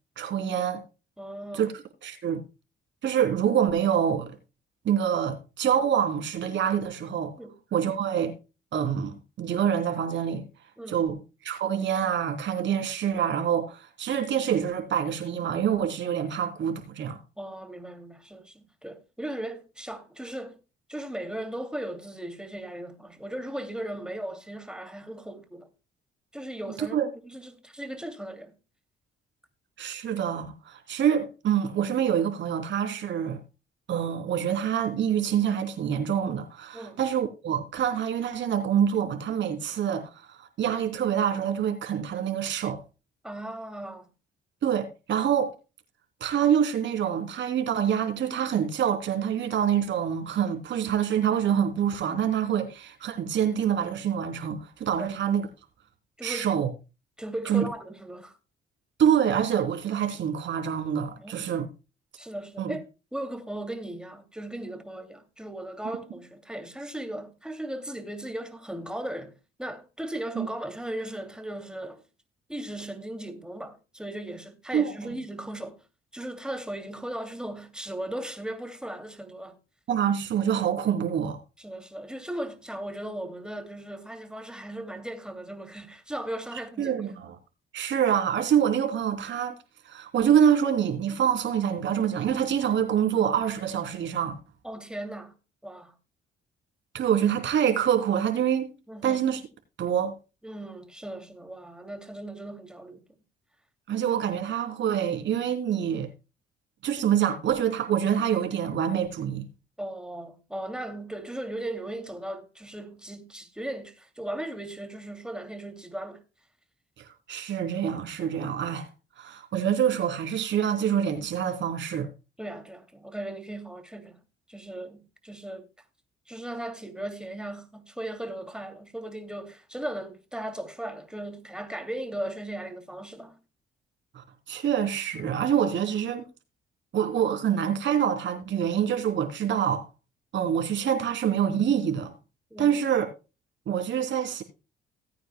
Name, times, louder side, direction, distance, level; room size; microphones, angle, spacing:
voice 1, 0.2-0.8 1.5-1.7 2.0-2.4 3.0-4.3 4.8-7.3 7.7-8.3 8.7-10.5 10.9-11.2 11.4-17.2 26.8-27.1 29.8-33.4 33.9-42.8 44.6-45.5 46.2-55.5 56.2-56.7 57.5-57.7 59.0-61.7 62.6-62.8 70.3-70.5 74.7-74.9 79.9-81.4 86.8-87.3 87.7-89.6 89.8-94.4 96.9-98.7 99.0-99.4 99.8-100.1 103.9-106.1 106.8-109.5 117.0-118.9 119.2-122.1 134.1-136.3 136.9-139.8 140.3-142.1 142.6-143.0 143.7-144.4, right 9 dB, 65° right, 3.3 m, -26 dB
voice 2, 1.2-1.7 7.4-7.6 10.8-11.1 17.4-20.6 20.9-25.7 26.3-28.6 36.7-37.0 43.2-44.1 54.9-55.3 56.2-56.5 57.2-58.3 61.2-61.6 62.2-62.8 63.1-69.3 69.6-72.0 72.5-75.8 76.1-79.6 81.6-87.2 94.6-95.4 95.6-95.9 98.9-99.2 100.4-103.1 109.8-116.2 122.4-124.2 124.5-125.7 126.3-133.4 142.5-143.1, right 1 dB, 5° right, 2.6 m, -37 dB
18.5 x 9.2 x 2.2 m
cardioid pair, 90°, 20 cm